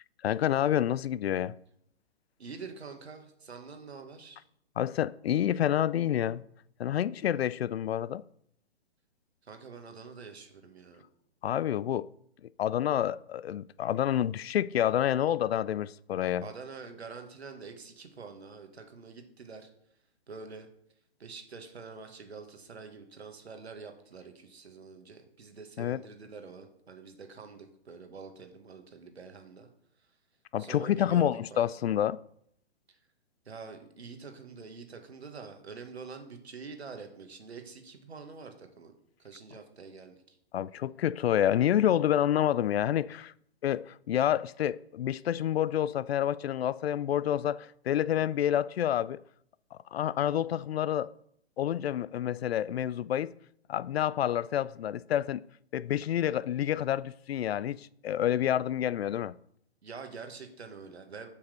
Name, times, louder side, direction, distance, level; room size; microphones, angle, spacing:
voice 1, 0.2-1.5 4.8-6.4 6.8-8.2 11.4-12.1 12.6-16.5 25.8-26.0 30.5-32.2 40.5-43.3 43.6-49.2 49.7-51.1 51.6-53.3 53.7-55.4 55.7-59.3, left 11 dB, 75° left, 0.5 m, -28 dB
voice 2, 2.4-4.4 9.4-11.0 16.2-19.7 20.3-20.7 21.2-29.7 30.6-31.6 32.9-33.0 33.4-38.9 39.2-40.4 59.8-61.3, right 5 dB, 85° right, 1.6 m, -46 dB
7.2 x 4.8 x 6.4 m
hypercardioid pair, 135°, 31 cm